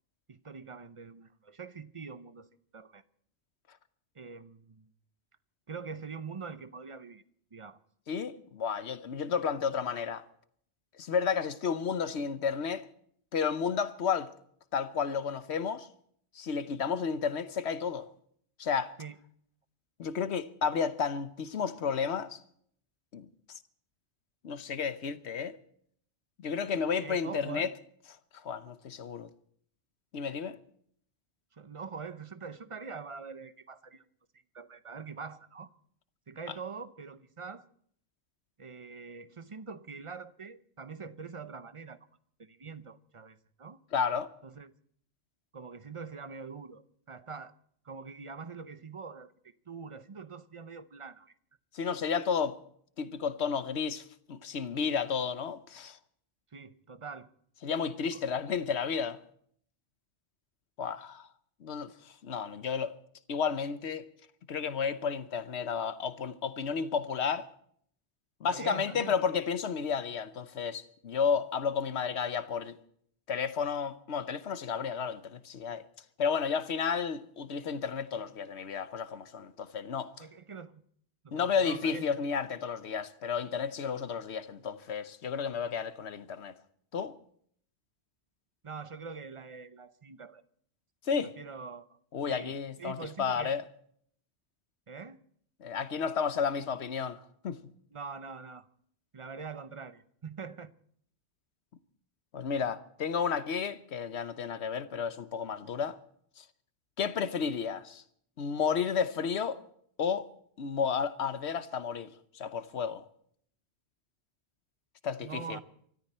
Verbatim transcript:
históricamente en el mundo. Ya ha existido un mundo sin internet. Eh, creo que sería un mundo en el que podría vivir, digamos. Sí, buah, yo, yo te lo planteo de otra manera. Es verdad que ha existido un mundo sin internet, pero el mundo actual, tal cual lo conocemos, si le quitamos el internet se cae todo. O sea, sí. Yo creo que habría tantísimos problemas. No sé qué decirte, ¿eh? Yo creo que me voy a ir por internet. Joder, no estoy seguro. Dime, dime. Yo, no, joder, yo, yo estaría para ver qué pasaría en el mundo sin internet, a ver qué pasa, ¿no? Se cae todo, pero quizás eh, yo siento que el arte también se expresa de otra manera, como entretenimiento muchas veces, ¿no? Claro. Entonces, como que siento que sería medio duro. O sea, está, como que, y además es lo que decís vos, la arquitectura, siento que todo sería medio plano, ¿viste? Sí, no, sería todo típico tono gris, sin vida todo, ¿no? Sí, total. Sería muy triste realmente la vida. Buah. No, yo igualmente creo que me voy a ir por internet, a op- opinión impopular. Básicamente, pero porque pienso en mi día a día. Entonces, yo hablo con mi madre cada día por teléfono. Bueno, teléfono sí que habría, claro, internet sí hay. Pero bueno, yo al final utilizo internet todos los días de mi vida, las cosas como son. Entonces, no. Es que no, no, no veo edificios ni arte todos los días, pero internet sí que lo uso todos los días. Entonces, yo creo que me voy a quedar con el internet. ¿Tú? No, yo creo que la, la sí, internet. Sí. Prefiero... Uy, aquí estamos sí, dispar, sí, ¿eh? ¿Eh? Aquí no estamos en la misma opinión. No, no, no. La verdad contraria. Pues mira, tengo una aquí que ya no tiene nada que ver, pero es un poco más dura. ¿Qué preferirías? ¿Morir de frío o arder hasta morir? O sea, por fuego. Esta es difícil. No,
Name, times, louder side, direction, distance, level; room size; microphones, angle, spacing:
voice 1, 0.3-2.5 2.7-3.0 4.1-4.9 5.7-7.2 7.5-7.8 19.0-19.2 27.0-27.7 31.5-34.1 34.5-35.7 36.3-37.7 38.6-42.0 42.4-43.8 44.4-44.7 45.5-47.5 47.8-49.3 49.7-51.3 56.5-57.3 58.1-58.2 68.5-69.2 80.2-80.9 81.2-82.1 88.6-90.4 91.4-92.0 92.3-93.6 94.9-95.2 97.9-98.7 99.1-100.7 115.2-115.6, right 5 dB, 35° right, 0.6 m, -44 dB
voice 2, 8.1-10.2 11.0-12.8 13.3-14.3 14.7-15.9 16.3-18.1 18.6-18.9 20.0-22.4 23.1-23.3 24.4-25.6 26.4-27.7 28.3-29.3 30.1-30.6 43.9-44.3 51.7-52.6 53.0-56.0 57.6-59.2 60.8-61.3 61.6-63.0 63.3-64.0 64.5-67.5 68.4-72.8 73.3-75.8 76.2-80.2 81.3-86.5 86.9-87.1 91.0-91.3 92.1-93.6 95.6-97.6 102.3-106.0 106.4-106.5 107.0-108.0 108.4-109.6 110.0-110.3 110.6-113.0 115.0-115.6, left 6 dB, 80° left, 1.2 m, -32 dB
24.5 x 13.5 x 4.3 m
omnidirectional pair, 1.1 m